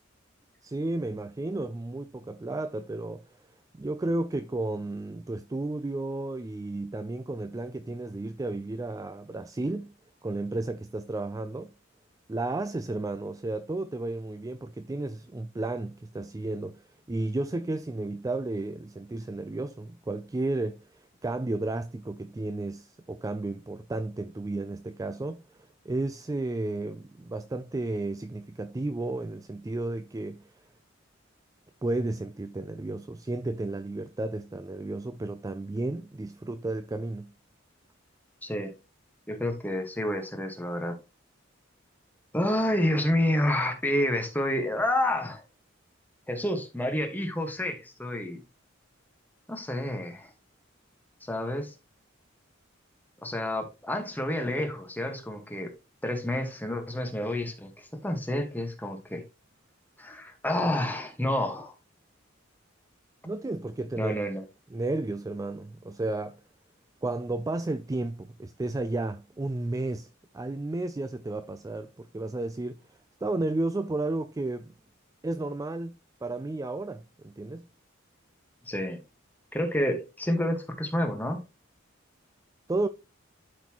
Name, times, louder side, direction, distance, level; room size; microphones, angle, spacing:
voice 1, 0.6-3.2 3.7-9.9 10.2-11.7 12.3-20.8 21.2-25.5 25.9-30.5 31.8-37.3 63.2-64.2 64.7-66.4 67.0-70.1 70.3-72.8 73.2-74.7 75.2-77.7 82.7-82.9, right 2 dB, 15° right, 0.3 m, -33 dB
voice 2, 38.4-38.7 39.3-41.0 42.3-45.4 46.3-48.4 49.5-50.3 51.2-51.7 53.2-55.7 56.0-59.2 60.0-61.7 64.0-64.4 78.6-79.0 79.5-81.5, left 1 dB, 10° left, 1.4 m, -29 dB
12.0 x 4.2 x 3.0 m
head